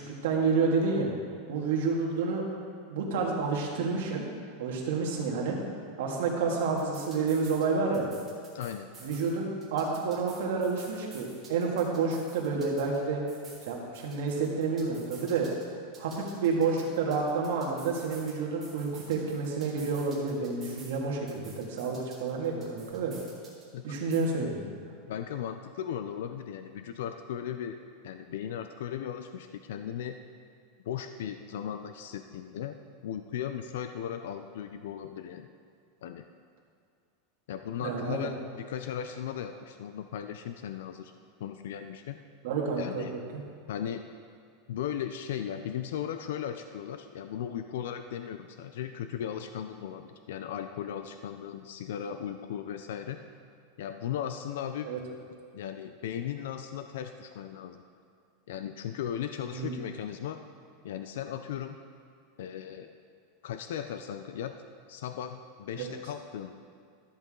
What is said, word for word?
Küçükten geliyor dediğin ya, bu vücudunu bu tarz alıştırmışsın, alıştırmışsın yani. Aslında kas hafızası dediğimiz olay var ya. Aynen. Vücudun artık ona o kadar alışmış ki en ufak boşlukta böyle belki de ya şimdi ne hissettiğini bilmiyorum tabii de hafif bir boşlukta rahatlama anında senin vücudun uyku tepkimesine giriyor olabilir. Benim düşüncem o şekilde. Tabii sağlıkçı falan değil mi? Öyle. Düşüncemi söyleyeyim. Kanka mantıklı bu arada olabilir yani. Vücut artık öyle bir, yani beyin artık öyle bir alışmış ki kendini boş bir zamanda hissettiğinde uykuya müsait olarak algılıyor gibi olabilir yani. Hani ya bunun hakkında ben birkaç araştırma da yapmıştım. Onu da paylaşayım seninle hazır konusu gelmişken. Yani hani böyle şey ya bilimsel olarak şöyle açıklıyorlar. Ya bunu uyku olarak demiyorum sadece. Kötü bir alışkanlık olabilir. Yani alkol alışkanlığı, sigara, uyku vesaire. Ya bunu aslında abi yani beyninle aslında ters düşmen lazım. Yani çünkü öyle çalışıyor ki mekanizma. Yani sen atıyorum eee, kaçta yatarsan yat sabah beşte evet. kalktın.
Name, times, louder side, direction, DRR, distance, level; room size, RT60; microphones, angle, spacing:
voice 1, 0.1-1.1 1.5-2.4 2.9-4.2 4.6-5.6 6.0-8.1 9.0-13.2 13.7-15.5 16.0-23.1 23.8-24.6 37.8-38.3 42.4-43.4 54.8-55.0 59.5-59.8 65.8-65.9, right 4 dB, 65° right, -2 dB, 2.0 m, -29 dB
sound 1, 6.6-7.7 7.9-9.3 9.6-13.0 13.3-15.7 15.9-18.3 18.6-21.0 21.3-23.7 23.9-24.2, right 4 dB, 10° right, 2.9 m, -51 dB
voice 2, 8.5-9.2 23.7-24.0 25.1-27.8 28.0-30.2 30.9-32.8 33.0-35.5 36.0-36.2 37.5-38.4 38.7-41.1 41.4-42.2 42.8-43.1 43.7-44.1 44.7-53.2 53.8-54.9 55.5-57.8 58.5-60.4 60.8-61.8 62.4-62.9 63.4-64.6 64.9-66.5, left 9 dB, 75° left, 8 dB, 0.4 m, -37 dB
13.5 x 8.1 x 3.8 m, 2.3 s
supercardioid pair, 175°, 0 cm